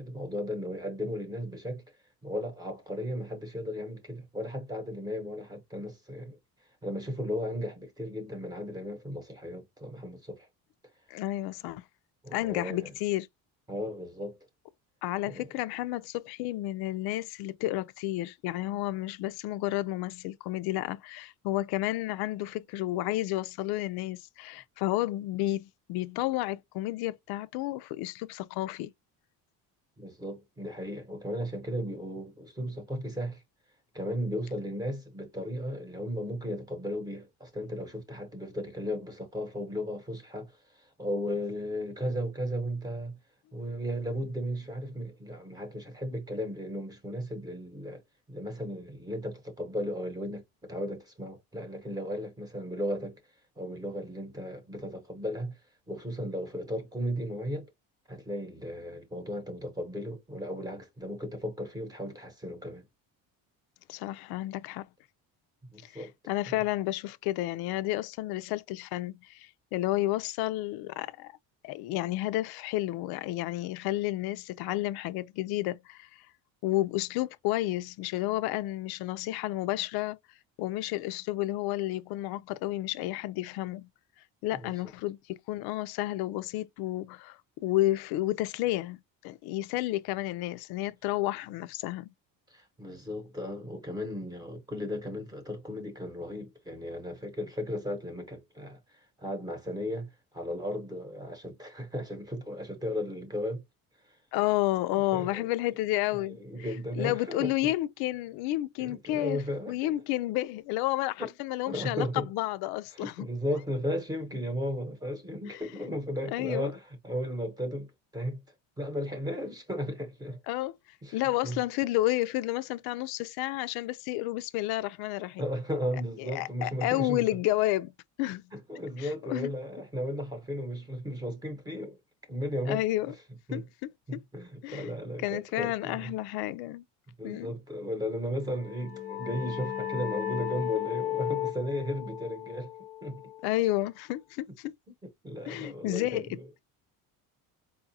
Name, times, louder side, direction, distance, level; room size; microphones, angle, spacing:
voice 1, 0.0-1.8 2.2-6.4 6.8-10.5 12.2-12.9 13.7-14.4 15.3-15.5 30.0-33.4 33.9-43.2 43.5-48.0 48.3-53.2 53.6-55.6 55.9-57.7 58.1-62.8 65.7-66.1 66.5-66.6 84.5-84.7 92.5-103.6 104.0-104.2 105.1-105.5 106.1-107.7 108.8-109.9 111.2-111.3 111.6-112.3 112.9-118.4 118.8-120.4 121.0-121.6 125.4-127.3 128.5-132.0 132.3-132.8 133.5-133.6 134.1-136.1 137.2-142.7 143.0-143.2 145.2-146.5, equal, 10° right, 0.9 m, -35 dB
voice 2, 11.1-11.8 12.3-13.3 15.0-28.9 63.9-64.9 65.8-71.3 71.6-76.1 76.6-80.2 80.6-83.9 84.4-92.1 104.3-106.4 107.0-109.4 109.7-113.3 115.4-115.6 116.3-116.7 120.5-120.7 121.1-125.5 126.2-127.9 128.2-128.4 129.0-129.5 132.7-133.1 133.5-133.6 134.6-134.9 135.2-136.8 137.2-137.5 143.4-144.7 145.5-146.4, left 16 dB, 85° left, 0.5 m, -31 dB
sound 1, 138.5-143.8, left 12 dB, 25° left, 0.5 m, -35 dB
4.8 x 2.4 x 2.7 m
cardioid pair, 175°, 37 cm